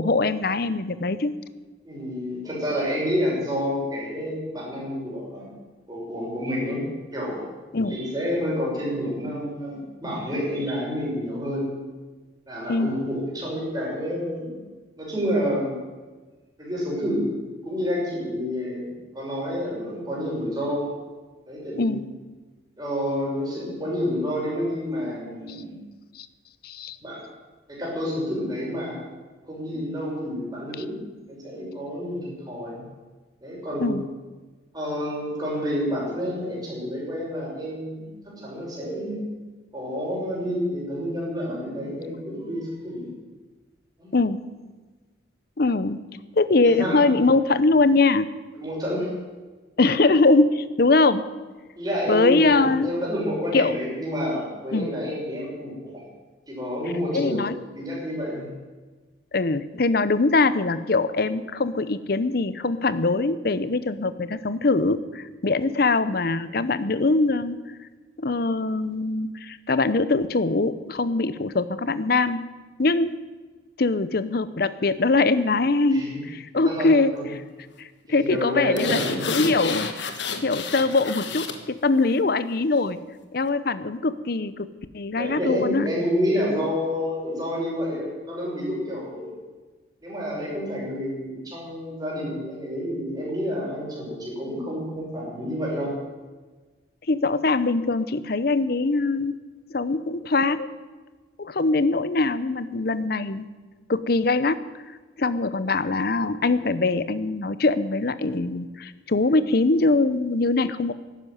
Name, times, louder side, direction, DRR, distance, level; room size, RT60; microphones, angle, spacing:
voice 1, 0.0-1.3 7.7-8.0 12.7-12.9 21.8-22.0 26.2-26.3 26.6-27.0 33.8-34.0 44.1-44.4 45.6-46.0 46.4-48.3 49.8-51.2 52.1-52.9 53.5-53.8 54.7-54.9 57.1-57.6 59.3-67.6 68.2-72.4 72.8-73.2 73.8-77.1 77.8-79.9 80.4-83.0 83.3-84.7 84.9-85.9 97.1-99.4 99.7-100.7 101.4-103.5 103.9-104.6 105.2-110.9, left 3 dB, 55° left, 14 dB, 0.7 m, -22 dB
voice 2, 1.8-5.5 5.9-6.8 7.1-7.4 7.8-11.7 12.5-14.6 15.0-15.7 16.6-17.3 17.6-20.9 21.5-21.9 22.8-25.8 27.0-27.2 27.7-28.9 29.5-31.0 31.3-32.8 33.4-33.9 34.7-38.1 38.4-39.2 39.7-43.1 44.0-44.1 46.6-47.0 48.6-49.1 51.8-56.0 56.5-57.4 57.7-58.5 75.9-76.2 76.6-77.2 78.1-79.2 85.2-89.3 90.0-95.9, equal, 20° right, -5 dB, 6.0 m, -29 dB
sound 1, 78.8-81.6 82.0-82.1, left 5 dB, 70° left, 1.4 m, -30 dB
12.0 x 10.5 x 9.3 m, 1.3 s
head